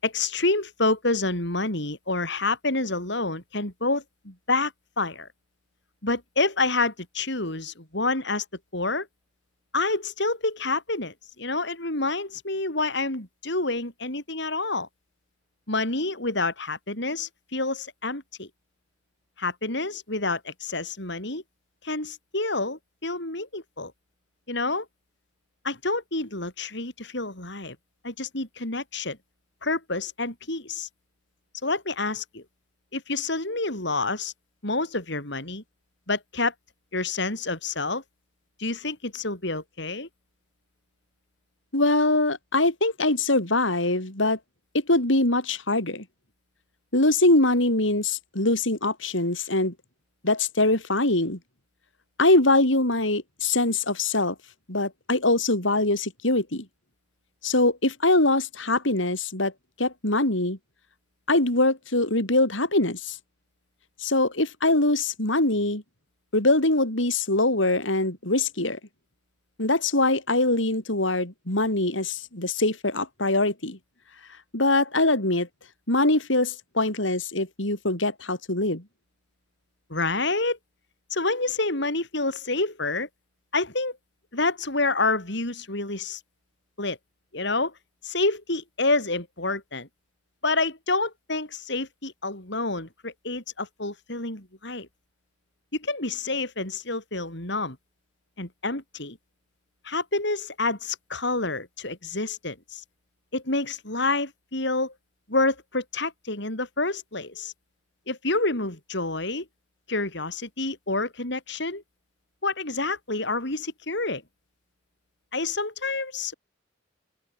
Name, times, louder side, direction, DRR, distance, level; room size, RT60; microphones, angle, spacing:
voice 1, 0.0-5.3 6.0-8.4 8.7-9.1 9.7-14.9 15.7-18.5 19.4-21.4 21.8-23.9 24.5-24.9 25.6-27.8 28.0-29.2 29.6-30.9 31.6-32.4 32.9-34.3 34.6-35.6 36.1-36.5 36.9-38.0 38.6-40.1 79.9-80.6 81.1-83.1 83.5-84.0 84.3-86.2 86.8-87.0 87.3-87.7 88.0-89.9 90.4-94.9 95.7-97.8 98.4-99.2 99.8-102.8 103.3-104.9 105.3-107.5 108.1-109.5 109.9-111.8 112.4-114.2 115.3-116.3, left 3 dB, 65° left, 7.1 m, -28 dB
voice 2, 41.7-44.4 44.7-46.0 46.9-49.7 50.2-51.4 52.2-54.3 54.7-56.7 57.4-59.5 59.8-60.6 61.3-63.2 64.0-65.8 66.3-68.8 69.6-73.8 74.5-75.5 75.9-78.8, left 2 dB, 85° left, 6.4 m, -23 dB
open air
head